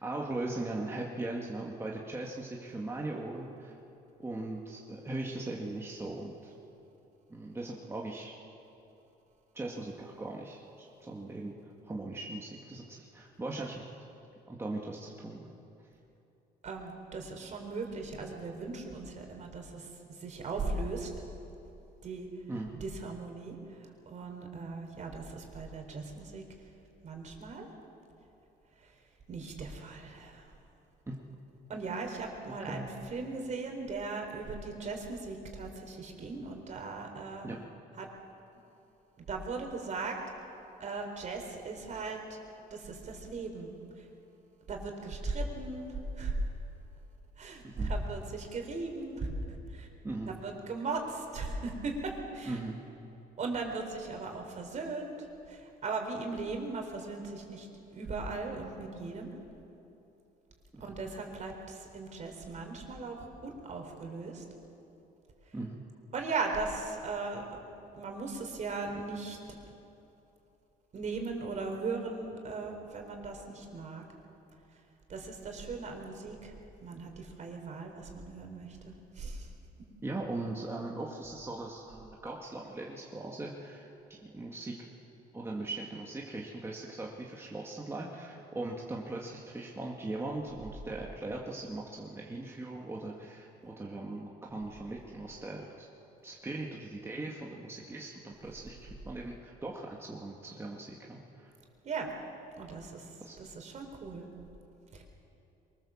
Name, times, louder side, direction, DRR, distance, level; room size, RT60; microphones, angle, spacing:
voice 1, 0.0-3.7 4.2-6.5 7.3-8.3 9.5-11.6 11.8-13.8 14.5-15.5 22.5-22.8 31.1-31.2 32.7-32.9 37.4-37.6 47.6-47.9 50.0-50.3 52.5-52.8 60.7-60.8 65.5-65.8 80.0-83.9 84.2-84.9 85.3-95.9 96.2-101.5 103.2-103.3, right 2 dB, 15° right, -2 dB, 2.1 m, -39 dB
voice 2, 16.6-19.9 20.2-21.1 22.0-22.3 22.8-23.6 23.8-26.4 27.0-27.7 29.3-30.4 31.7-37.5 38.0-38.1 39.3-40.2 40.8-42.4 42.7-43.8 44.7-46.4 47.4-49.9 50.2-52.6 53.4-55.1 55.5-59.3 60.8-64.4 66.1-67.4 67.9-69.4 70.9-74.0 75.1-76.5 76.8-79.5 101.8-102.1 102.6-103.1 103.4-104.3 104.9-105.0, right 3 dB, 45° right, 3 dB, 4.0 m, -38 dB
23.5 x 20.0 x 7.3 m, 2.9 s
cardioid pair, 110°, 17 cm